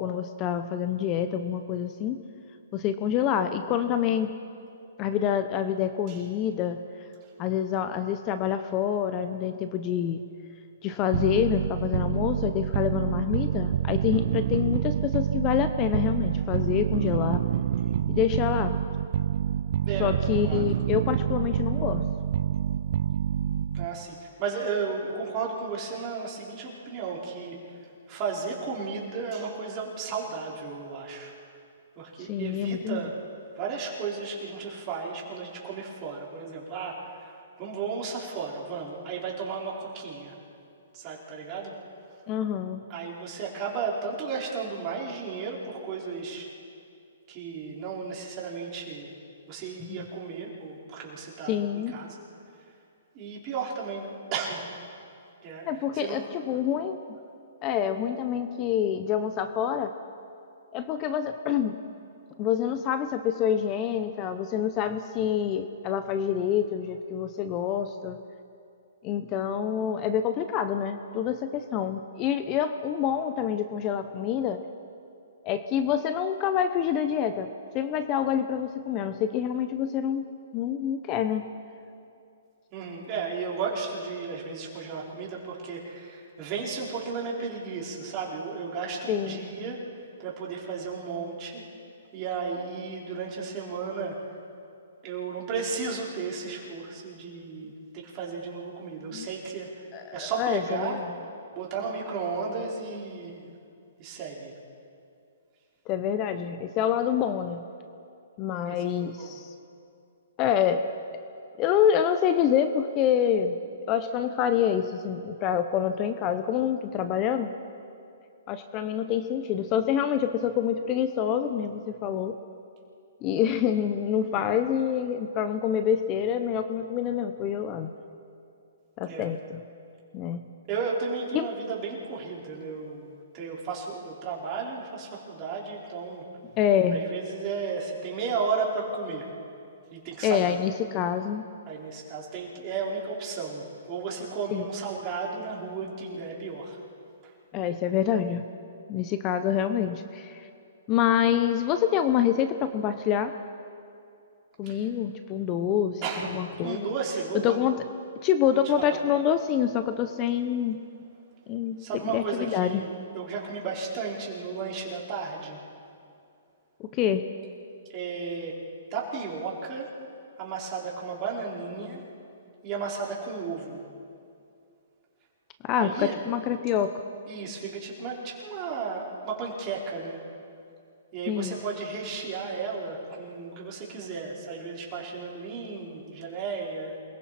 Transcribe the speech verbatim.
quando você tá fazendo dieta, alguma coisa assim, você congelar. E quando também a vida, a vida é corrida, às vezes, às vezes trabalha fora, não tem tempo de, de fazer, né, ficar fazendo almoço, aí tem que ficar levando marmita, aí tem, tem muitas pessoas que vale a pena realmente fazer, congelar e deixar lá. É. Só que eu particularmente não gosto. Ah, sim. Mas eu concordo com você na, na seguinte opinião, que fazer comida é uma coisa saudável, eu acho. Porque sim, evita é várias coisas que a gente faz quando a gente come fora. Por exemplo, ah, vamos, vamos almoçar fora, vamos. Aí vai tomar uma coquinha, sabe, tá ligado? Uhum. Aí você acaba tanto gastando mais dinheiro por coisas que não necessariamente você iria comer, ou porque você tá sim. em casa. E pior também, né? É, é porque, não... é, tipo, ruim... É, ruim também que de almoçar fora é porque você... Você não sabe se a pessoa é higiênica, você não sabe se ela faz direito, do jeito que você gosta. Então, é bem complicado, né? Toda essa questão. E, e um bom também de congelar comida é que você nunca vai fugir da dieta. Sempre vai ter algo ali pra você comer, a não ser que realmente você não, não, não quer, né? Hum, é, e eu gosto de, às vezes, congelar comida porque vence um pouquinho da minha preguiça, sabe? Eu, eu gasto Sim. um dia pra poder fazer um monte. E aí, durante a semana, eu não preciso ter esse esforço de ter que fazer de novo comida. Eu sei que é só pegar, botar no micro-ondas e, e segue. Isso é verdade. Esse é o lado bom, né? Mas... É... Eu, eu não sei dizer porque eu acho que eu não faria isso, assim, pra, quando eu tô em casa. Como eu não tô trabalhando... Acho que pra mim não tem sentido. Só se realmente a pessoa for muito preguiçosa, como você falou, e não faz, e pra não comer besteira, é melhor comer comida mesmo, congelado. Tá é. certo. Né? Eu, eu também tenho e... uma vida bem corrida, né? Eu, eu faço, eu trabalho, faço faculdade, então é. às vezes é, você tem meia hora pra comer e tem que sair. É, aí nesse caso... Aí nesse caso tem, é a única opção. Ou você come Sim. um salgado na rua, que ainda é pior. É, isso é verdade. Nesse caso, realmente. Mas você tem alguma receita pra compartilhar comigo? Tipo um doce, alguma coisa? Um doce? Eu tô com vontade, tipo, eu tô com vontade de comer um docinho, só que eu tô sem, sem Sabe uma coisa que eu já comi bastante no lanche da tarde? O quê? É, tapioca amassada com uma bananinha e amassada com ovo. Ah, fica tipo uma crepioca. Isso, fica tipo uma, tipo uma, uma panqueca, né? E aí Sim. você pode rechear ela com o que você quiser. Às vezes pasta de amendoim, geleia,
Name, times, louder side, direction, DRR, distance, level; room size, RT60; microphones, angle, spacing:
voice 1, 0.0-2.2 2.7-4.3 5.0-6.8 7.4-10.2 10.8-17.4 18.1-18.8 20.0-22.1 32.3-33.0 42.3-42.8 49.8-50.0 51.5-52.0 55.6-57.0 57.6-59.9 60.7-61.8 62.4-68.2 69.0-74.6 75.4-77.5 77.7-80.2 80.5-81.5 89.1-89.4 99.1-99.3 99.9-101.1 105.9-107.6 108.4-109.5 110.4-110.9 111.6-113.6 113.8-117.5 118.5-122.4 123.2-127.9 129.0-129.6 130.1-130.4 131.3-131.5 136.6-137.0 140.2-141.4 144.5-144.7 147.5-148.5 148.9-150.5 150.9-153.3 154.6-156.9 157.4-157.8 158.2-160.8 161.5-162.8 166.8-167.3 175.6-177.0 181.3-181.6, left 9 dB, 30° left, 9 dB, 0.9 m, -27 dB
sound 1, 11.1-24.0, right 10 dB, 55° right, 0.4 m, -27 dB
voice 2, 19.8-20.2 20.4-20.6 23.7-27.6 28.1-31.3 31.9-33.1 33.6-40.3 40.9-41.8 42.9-46.5 47.3-49.1 49.5-52.2 53.1-54.7 55.4-55.7 55.9-56.2 56.5-56.6 82.7-89.8 90.2-91.6 92.1-94.2 95.0-101.0 101.5-103.5 104.0-104.5 108.6-109.4 124.3-124.5 129.0-129.3 130.7-136.2 136.9-139.3 139.9-140.6 141.7-146.8 147.2-147.3 154.6-154.9 156.0-157.6 158.5-159.0 161.8-165.6 167.9-168.5 168.9-169.9 170.4-172.0 172.6-173.8 175.7-176.2 177.3-180.2 181.1-187.0, right 5 dB, 35° right, -4 dB, 4.8 m, -34 dB
28.0 x 22.0 x 4.3 m, 2.5 s
hypercardioid pair, 140°, 0 cm